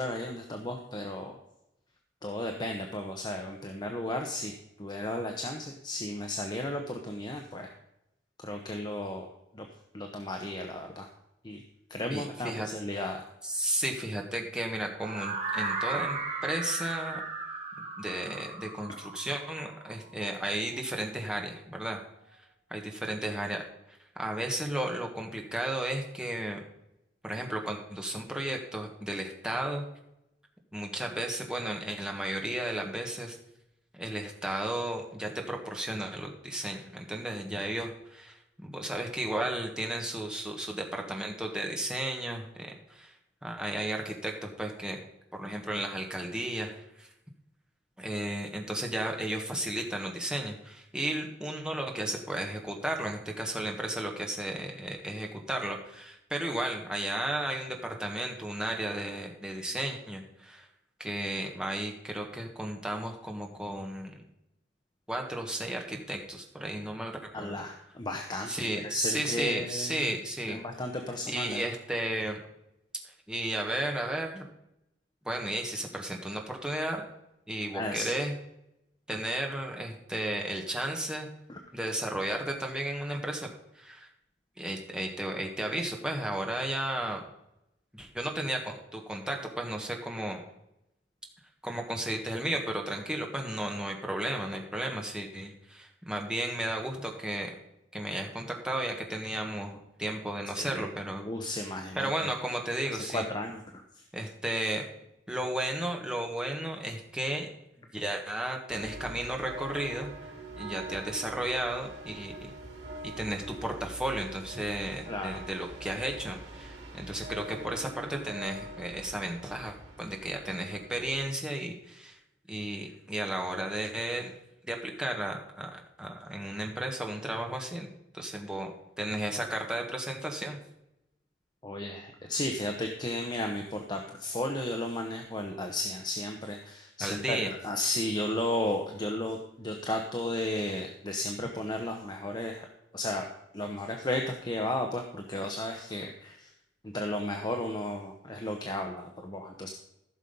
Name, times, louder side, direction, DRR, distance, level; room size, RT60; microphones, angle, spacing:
voice 1, 0.0-1.4 2.2-4.5 4.8-7.7 8.4-9.3 9.5-9.7 9.9-11.1 11.4-11.6 11.9-13.2 67.3-70.1 70.5-71.7 77.7-78.1 81.5-81.6 100.6-102.3 103.1-104.1 115.1-115.4 131.6-137.4 137.6-143.3 143.5-146.5 146.8-149.7, left 1 dB, 25° left, 4 dB, 1.0 m, -34 dB
voice 2, 12.1-12.7 13.4-17.2 17.8-22.0 22.7-26.6 27.2-29.8 30.7-33.4 33.9-43.1 43.4-45.0 45.3-47.1 48.0-60.7 61.0-64.2 65.1-67.6 68.5-70.6 71.3-72.4 73.3-74.5 75.2-77.1 77.5-78.3 79.1-81.3 81.7-84.1 84.6-87.2 87.9-90.4 91.6-97.5 97.9-101.2 101.9-103.3 104.1-104.8 105.3-107.5 107.8-110.1 110.6-112.5 113.2-122.2 122.5-124.3 124.7-127.9 128.1-128.7 129.0-130.6 137.0-137.5, right 1 dB, 5° right, 1 dB, 1.5 m, -34 dB
sound 1, 15.0-20.9, right 3 dB, 35° right, 1.9 m, -36 dB
sound 2, 108.7-121.3, right 1 dB, 60° right, 3.7 m, -44 dB
15.0 x 6.3 x 5.4 m, 0.84 s
head